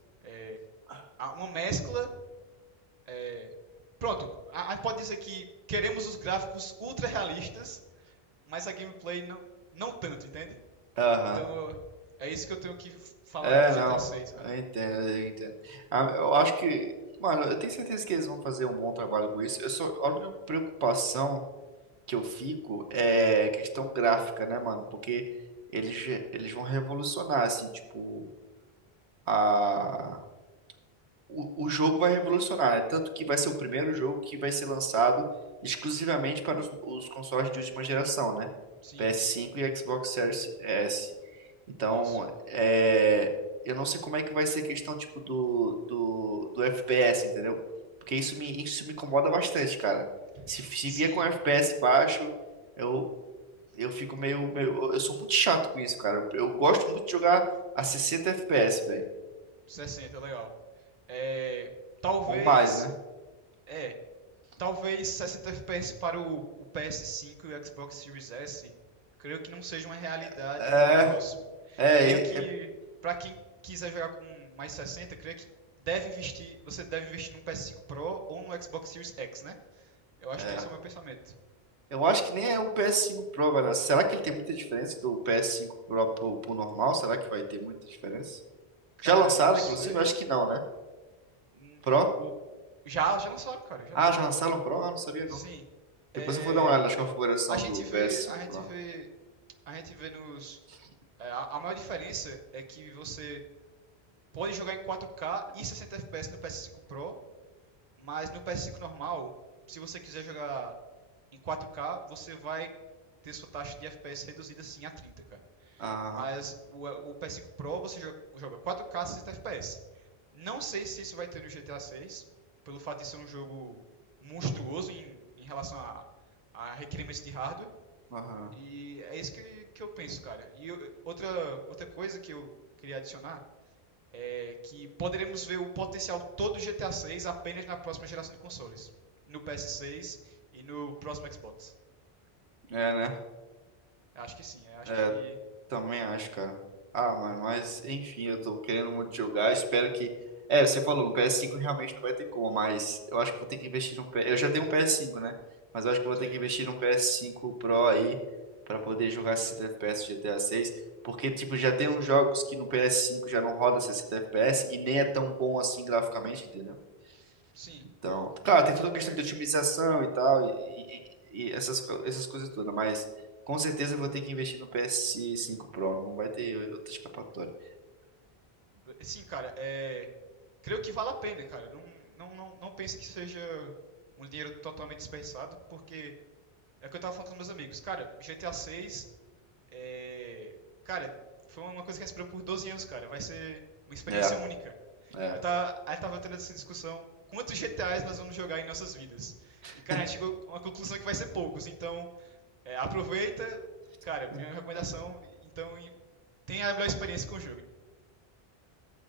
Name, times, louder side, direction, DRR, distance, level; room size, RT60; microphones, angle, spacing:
voice 1, 0.2-0.6 1.2-2.1 3.1-3.5 4.0-7.8 8.5-9.4 9.7-10.6 11.3-11.8 12.2-14.2 38.8-39.1 41.9-42.2 50.4-50.5 50.9-51.2 59.7-60.5 61.1-61.7 62.0-62.8 63.7-63.9 64.6-68.7 69.2-71.3 71.7-72.7 73.0-73.4 73.6-75.5 75.8-79.5 80.2-81.3 89.0-90.1 91.5-91.8 92.2-92.3 92.9-94.2 95.3-95.6 96.1-96.8 97.5-99.1 99.7-100.6 101.2-103.4 104.3-107.1 108.0-109.3 109.7-110.7 111.4-112.7 113.2-115.4 115.8-119.8 120.3-122.2 122.7-123.8 124.2-126.0 126.5-127.7 128.5-132.5 132.8-133.4 134.1-138.9 139.3-141.7 144.1-145.3 156.1-156.3 167.5-167.8 168.6-168.7 169.0-169.2 178.9-180.1 180.6-183.7 184.2-186.1 186.9-189.1 189.7-190.5 190.9-191.2 191.5-193.6 193.9-194.5 195.4-199.6 199.9-202.3 202.7-203.6 204.0-205.9 206.5-207.6, right 5 dB, 40° right, 5 dB, 0.9 m, -37 dB
voice 2, 11.0-11.4 13.4-14.0 14.4-16.9 17.2-21.4 22.1-25.2 25.7-28.3 29.3-30.2 31.3-35.2 35.6-38.5 39.0-41.1 41.8-43.3 43.6-47.6 48.1-50.0 50.5-52.3 52.8-53.0 53.8-57.4 57.7-59.0 62.3-62.9 70.2-70.3 70.6-71.2 71.8-72.4 80.4-80.6 81.9-88.4 89.0-90.6 91.9-92.1 93.9-95.4 96.3-98.6 100.7-100.8 115.8-116.3 128.1-128.5 142.7-143.1 144.9-145.1 145.7-146.5 146.9-150.1 150.5-153.3 153.6-155.3 155.7-158.2 158.7-160.7 161.0-166.8 168.0-171.0 171.3-173.0 173.5-177.0 177.3-177.5 194.1-194.3 195.1-195.4 199.6-199.8, right 3 dB, 90° right, 5 dB, 1.2 m, -28 dB
16.5 x 7.9 x 2.6 m, 1.2 s
omnidirectional pair, 1.1 m